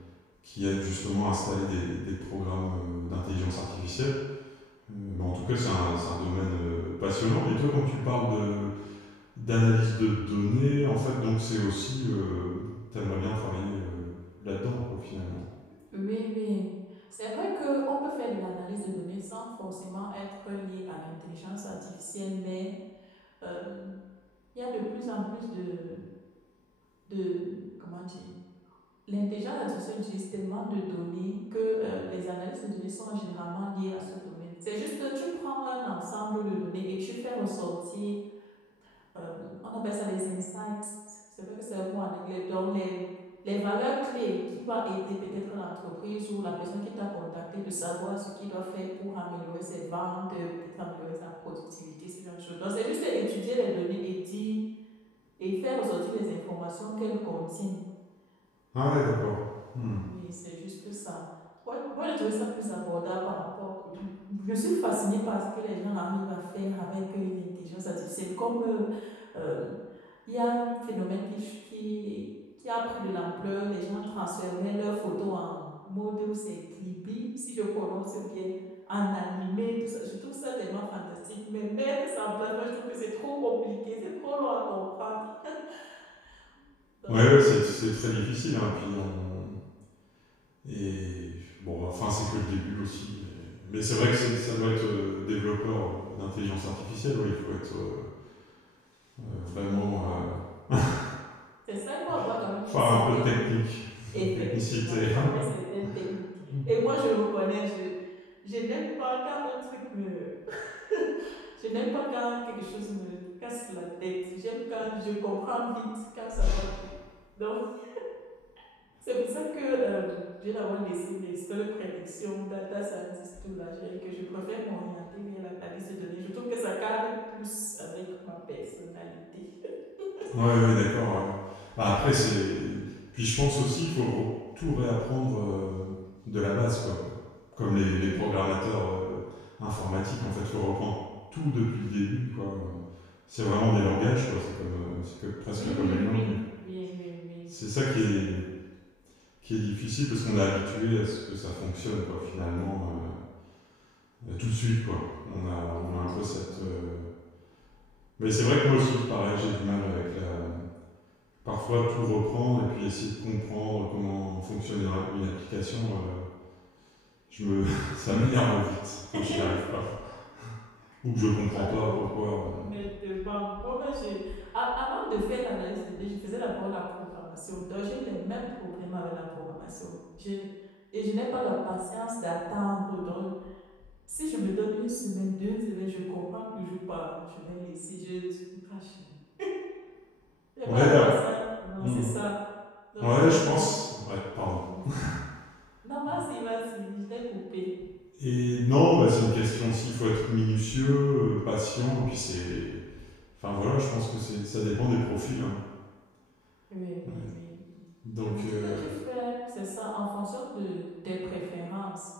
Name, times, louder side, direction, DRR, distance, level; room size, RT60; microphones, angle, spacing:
voice 1, 0.4-4.1 4.9-9.1 9.4-15.4 58.7-59.4 59.7-60.1 87.1-89.5 90.6-98.3 99.2-100.4 100.7-101.1 102.1-102.3 102.6-105.4 105.8-106.1 106.5-106.7 116.4-116.9 130.3-134.3 134.6-135.9 136.3-137.0 137.6-140.9 141.3-146.3 147.5-148.4 149.4-153.2 154.2-157.1 158.2-160.6 161.4-166.2 167.3-172.9 176.0-176.1 190.7-191.1 191.8-192.1 193.0-195.2 198.2-203.1 203.4-205.5 207.0-207.3 208.0-208.9, left 2 dB, 60° left, -8 dB, 0.6 m, -28 dB
voice 2, 15.9-22.7 23.1-24.0 24.5-26.0 27.1-28.3 29.1-38.2 38.8-40.8 41.4-43.1 43.4-54.6 55.4-57.8 60.0-61.2 61.7-72.2 72.6-78.5 78.9-85.2 85.4-86.5 87.0-87.7 99.7-100.2 101.7-103.5 104.1-115.9 116.1-116.9 117.4-117.9 119.1-123.1 123.4-129.7 130.0-130.6 137.8-138.4 145.5-146.3 146.6-147.5 148.1-148.4 155.7-156.7 169.1-169.4 171.5-172.0 172.5-180.5 180.9-183.3 184.1-188.4 188.7-189.1 189.4-189.5 190.6-192.3 192.9-193.3 194.6-195.0 195.8-197.7 206.7-207.6 208.2-212.0, equal, 60° right, -6 dB, 0.9 m, -34 dB
3.9 x 2.0 x 2.6 m, 1.4 s
wide cardioid pair, 170°, 15 cm